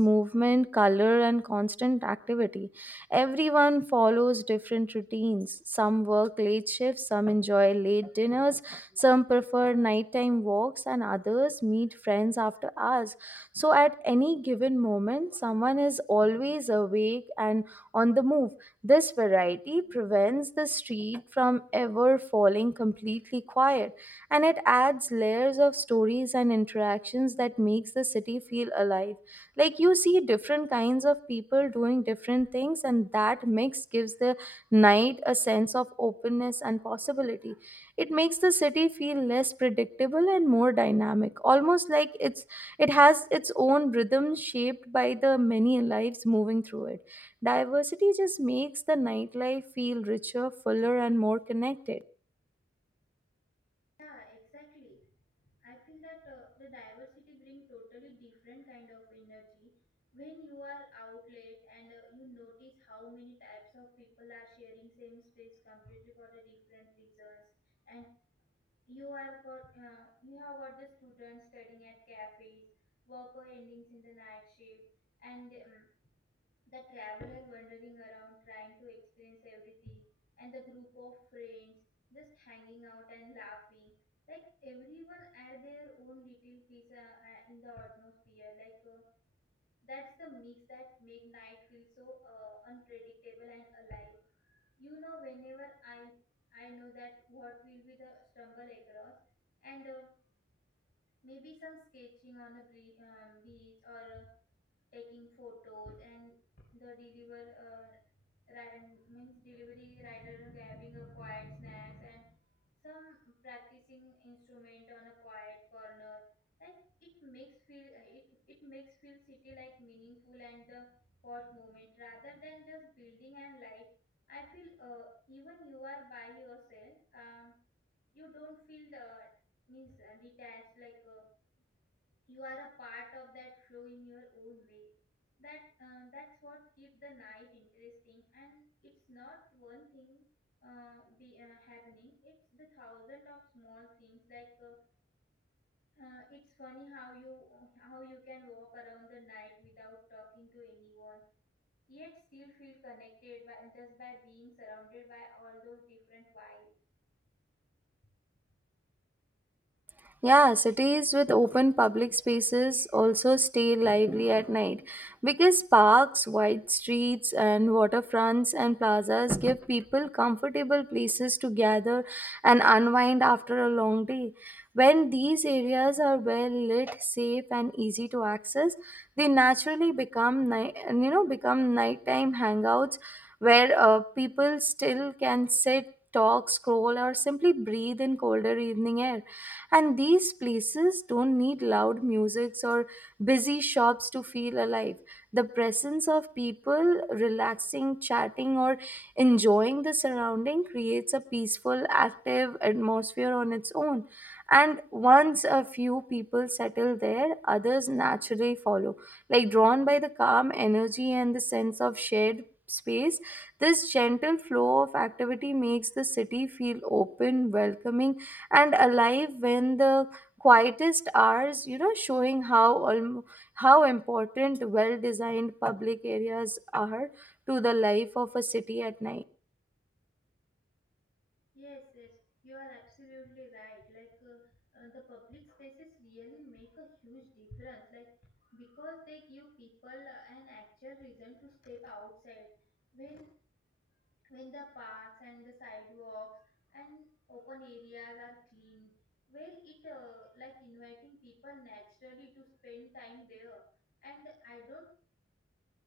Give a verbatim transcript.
movement, color, and constant activity. Everyone follows different routines. Some work late shifts, some enjoy late dinners, some prefer nighttime walks, and others meet friends after hours. So, at any given moment, someone is always awake and on the move. This variety prevents the street from ever falling completely quiet, and it adds layers of stories and interactions that makes the city feel alive. Like you see different kinds of people doing different things, and that mix gives the night a sense of openness and possibility. It makes the city feel less predictable and more dynamic, almost like it's it has its own rhythm shaped by the many lives moving through it. Diversity just makes the nightlife feel richer, fuller, and more connected. Yeah, exactly. I feel that uh, the diversity bring totally different kind of energy when you are out late and uh, you notice how many types of people are sharing same space completely for the different reasons. And you are got uh, you have got the students studying at cafes, worker endings in the night shift, and um, the traveler wandering around trying to experience everything, and the group of friends just hanging out and laughing. Like everyone add their own little piece uh, uh, in the atmosphere. Like uh, that's the mix that make night feel so uh, unpredictable and alive. You know, whenever I I know that what will be the stumble across, and uh, maybe some sketching on a bre- um, beach or uh, taking photos and the deliver uh, ri- means delivery rider having a quiet snacks and some practicing instrument on a quiet corner. Like it makes feel it, it makes feel city like meaningful and the pause moment rather than just building and light. I feel uh, even you are by yourself, um, you don't feel uh, means uh, detached, like uh, you are a part of that flow in your own way. That uh, that's what keeps the night interesting, and it's not one thing uh, be uh, happening, it's the thousand of small things. Like uh, uh, it's funny how you how you can walk around the night without talking to anyone, yet still feel connected by just by being surrounded by all those different vibes. Yeah, cities with open public spaces also stay lively at night because parks, wide streets, and waterfronts and plazas give people comfortable places to gather and unwind after a long day. When these areas are well lit, safe, and easy to access, they naturally become night, you know, become nighttime hangouts where uh, people still can sit, talk, scroll, or simply breathe in colder evening air. And these places don't need loud musics or busy shops to feel alive. The presence of people relaxing, chatting, or enjoying the surrounding creates a peaceful, active atmosphere on its own. And once a few people settle there, others naturally follow, like drawn by the calm energy and the sense of shared space. This gentle flow of activity makes the city feel open, welcoming, and alive when the quietest hours, you know, showing how alm- how important well designed public areas are to the life of a city at night. Yes, yes, you are absolutely right. Like uh, uh, the public spaces really make a huge difference. Like because they give people uh, an actual reason to step outside. When when the parks and the sidewalks and open areas are clean, well, it uh, like inviting people naturally to spend time there. And I don't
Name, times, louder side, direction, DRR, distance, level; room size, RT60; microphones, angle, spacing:
voice 1, 0.0-18.5 18.8-52.0 160.2-185.8 186.1-212.4 212.7-220.1 220.4-227.1 227.5-229.2, right 1 dB, 10° right, 13 dB, 0.7 m, -26 dB
voice 2, 54.0-55.1 55.6-59.7 60.1-67.4 67.9-68.1 68.9-72.6 73.1-74.8 75.2-75.9 76.7-80.0 80.4-81.8 82.1-83.9 84.3-89.0 89.8-94.2 94.5-96.1 96.5-99.1 99.6-100.1 101.2-104.3 104.9-108.0 108.5-112.4 112.8-116.2 116.6-118.2 118.5-120.9 121.2-123.9 124.3-127.5 128.1-129.3 129.7-131.2 132.3-134.9 135.4-140.2 140.6-144.8 146.0-151.2 151.9-156.7 231.5-232.2 232.4-234.4 234.7-238.1 238.5-242.5 242.9-243.3 244.3-248.9 249.3-253.6 254.0-254.9, left 2 dB, 55° left, -1 dB, 6.2 m, -51 dB
29.0 x 20.0 x 2.4 m, 0.43 s
head